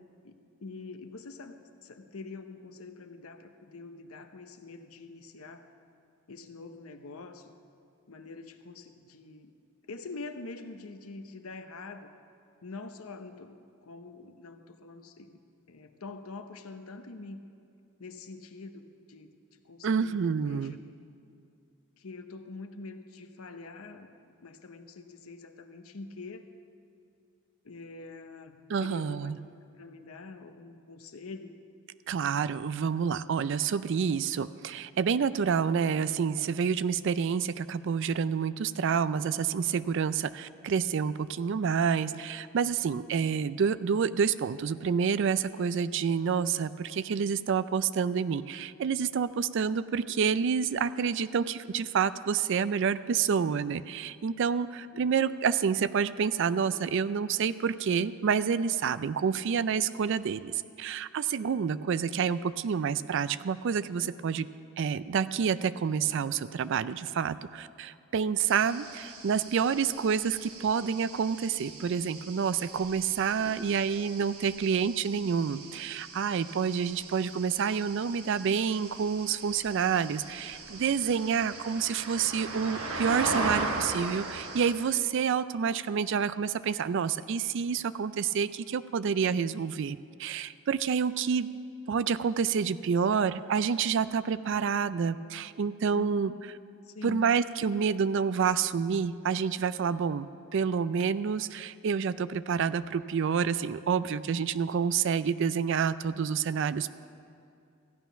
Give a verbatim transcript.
E e você sabe sa teria algum conselho para me dar para poder eu lidar com esse medo de iniciar esse novo negócio, maneira de conseguir de esse medo mesmo de de de dar errado, não só não tô como não tô falando assim, eh, estão estão apostando tanto em mim, nesse sentido de de conseguir o Uhum. objetivo, que eu tô com muito medo de falhar, mas também não sei dizer exatamente em quê. Eh, teria alguma Aham. dica para me dar, algum conselho? Claro, vamos lá. Olha, sobre isso, é bem natural, né, assim, você veio de uma experiência que acabou gerando muitos traumas, essa insegurança cresceu um pouquinho mais, mas assim, eh, do do dois pontos. O primeiro é essa coisa de: "Nossa, por que que eles estão apostando em mim?". Eles estão apostando porque eles acreditam que de fato você é a melhor pessoa, né. Então, primeiro, assim, você pode pensar: "Nossa, eu não sei porquê, mas eles sabem, confia na escolha deles". A segunda coisa, que aí é um pouquinho mais prática, uma coisa que você pode, eh, daqui até começar o seu trabalho de fato, pensar nas piores coisas que podem acontecer. Por exemplo, nossa, é começar e aí não ter cliente nenhum. Ai, pode a gente pode começar e eu não me dar bem com os funcionários. Desenhar como se fosse o pior cenário possível, e aí você automaticamente já vai começar a pensar: "Nossa, e se isso acontecer, que que eu poderia resolver?". Porque aí o que pode acontecer de pior, a gente já está preparada. Então, por Sim, mais que o medo não vá sumir, a gente vai falar: "Bom, pelo menos eu já estou preparada para o pior", assim, óbvio que a gente não consegue desenhar todos os cenários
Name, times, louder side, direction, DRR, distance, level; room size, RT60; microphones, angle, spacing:
voice 1, 0.2-5.7 6.3-7.5 8.1-9.5 9.8-12.1 12.6-15.4 15.7-17.4 18.0-20.8 22.0-24.1 24.4-26.5 27.6-31.6 54.9-55.2 73.4-73.8 92.9-93.6 95.9-96.4 96.8-97.2, left 3 dB, 85° left, 7 dB, 0.8 m, -45 dB
voice 2, 19.8-20.7 28.7-29.4 32.1-64.5 64.8-91.5 91.9-96.3 97.0-106.9, right 6 dB, 60° right, 15 dB, 0.3 m, -28 dB
sound 1, 68.5-84.7, right 2 dB, 80° right, 1.4 m, -39 dB
14.5 x 9.1 x 5.7 m, 2.5 s
head